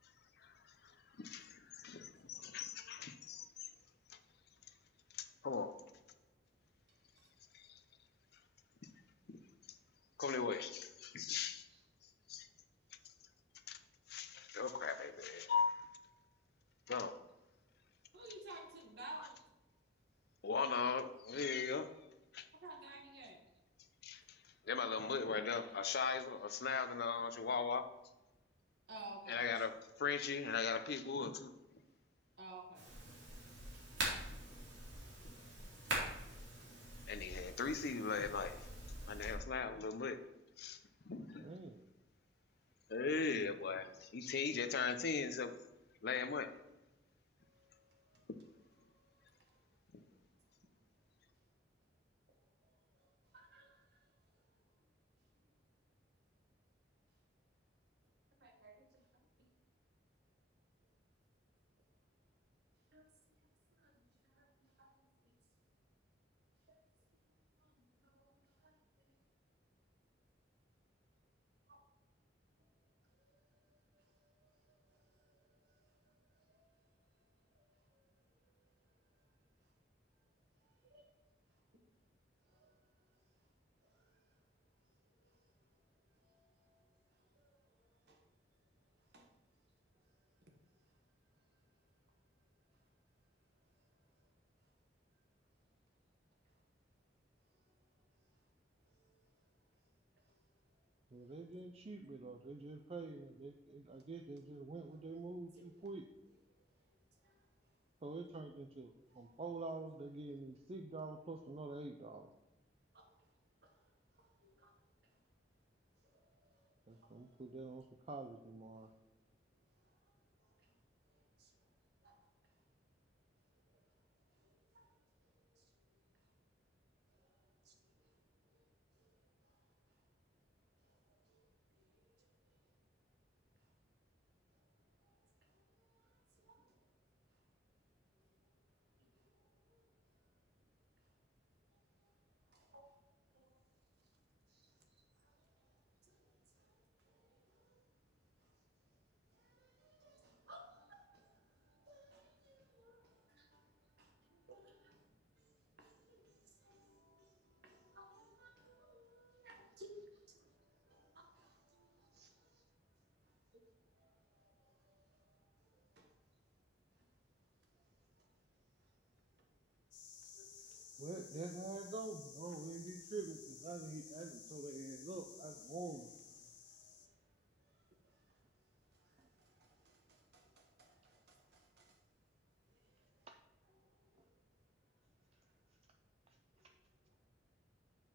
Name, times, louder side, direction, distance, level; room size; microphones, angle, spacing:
voice 1, 1.2-3.5 4.1-4.2 5.1-5.7 7.5-7.8 9.3-9.4 10.2-11.7 12.3-12.5 13.7-13.8 14.1-15.9 16.9-17.2 20.4-21.9 22.3-22.5 24.0-24.2 24.6-27.9 29.3-29.7 30.0-31.5 37.1-38.7 39.1-40.2 40.6-40.8 41.1-41.4 42.9-45.5 46.0-46.5 49.9-50.0, left 5 dB, 60° left, 0.6 m, -38 dB
voice 2, 18.1-19.4 22.5-23.4 28.9-29.5 32.4-32.9 47.4-48.2 48.8-49.6 52.3-52.4 53.0-54.1 58.4-59.1 59.4-59.5 62.9-63.1 63.8-63.9 64.2-65.0 66.7-66.8 67.6-67.7 68.0-68.3 68.6-68.7 71.7-71.8 73.2-76.7 77.5-78.0 78.6-78.7 80.6-81.1 82.5-82.8 83.8-84.3 85.2-85.4 86.2-86.8 87.3-88.2 89.1-89.3 94.2-94.3 99.0-99.3 100.3-100.4 105.6-105.7 107.2-107.5 109.2-109.3 112.9-113.3 113.6-113.9 114.2-114.7 116.0-117.4 120.4-120.7 121.2-121.5 122.0-122.1 123.7-123.8 124.3-124.9 125.5-125.7 127.2-127.7 128.0-128.1 128.5-128.6 129.0-129.1 129.4-129.6 130.8-131.0 131.3-131.4 131.8-131.9 135.0-135.1 135.5-136.0 136.4-136.8 139.0-139.9 141.7-141.8 142.5-142.9 143.3-143.5 144.5-144.7 145.2-145.4 146.1-147.8 148.4-148.5 149.3-155.1 155.4-162.6 163.5-165.4 165.7-166.1 168.2-168.3 170.2-170.8 176.4-177.2 178.0-178.4 178.9-182.0 182.7-183.3 183.8-184.2, right 2 dB, 65° right, 1.6 m, -60 dB
sound 1, 32.7-39.4, right 1 dB, 90° right, 2.8 m, -45 dB
voice 3, 41.4-41.8 101.1-106.0 108.0-112.3 116.9-118.9 171.0-176.1 179.2-179.3 183.3-183.4 186.3-186.4, right 3 dB, 35° right, 0.5 m, -47 dB
sound 2, 169.9-177.1, left 7 dB, 80° left, 1.3 m, -56 dB
7.7 x 4.5 x 6.0 m
head